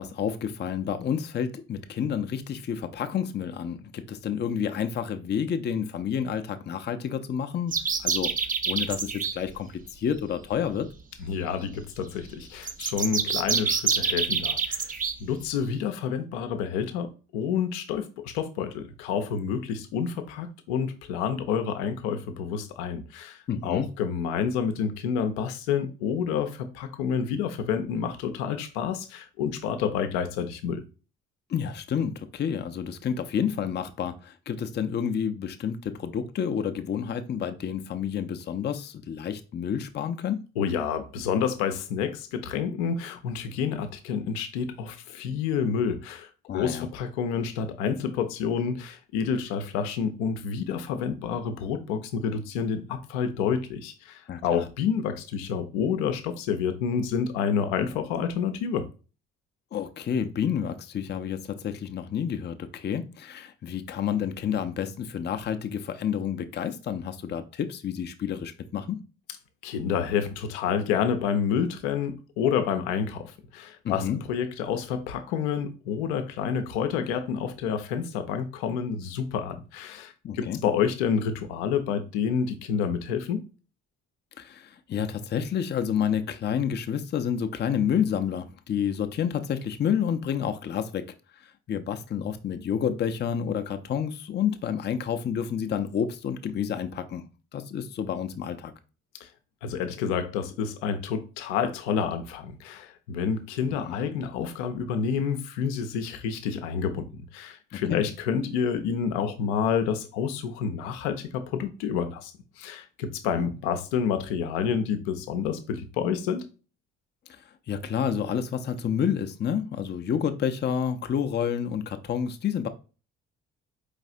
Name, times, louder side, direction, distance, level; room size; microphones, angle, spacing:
voice 1, 0.0-7.7 8.0-8.3 8.7-10.9 23.5-23.9 31.5-40.4 46.5-46.9 54.3-54.6 59.7-69.0 73.8-74.2 80.2-80.6 84.4-91.1 91.4-97.3 97.5-98.7 103.9-104.0 107.7-108.0 113.3-113.5 117.3-122.7, left 8 dB, 30° left, 0.5 m, -29 dB
sound 1, 7.7-9.3 12.6-15.1, right 6 dB, 25° right, 0.5 m, -26 dB
voice 2, 11.2-14.9 15.2-30.8 40.6-58.8 69.6-83.4 99.2-99.3 99.6-116.4, left 7 dB, 70° left, 0.7 m, -29 dB
4.7 x 3.2 x 2.5 m
figure-of-eight pair, 45°, 34 cm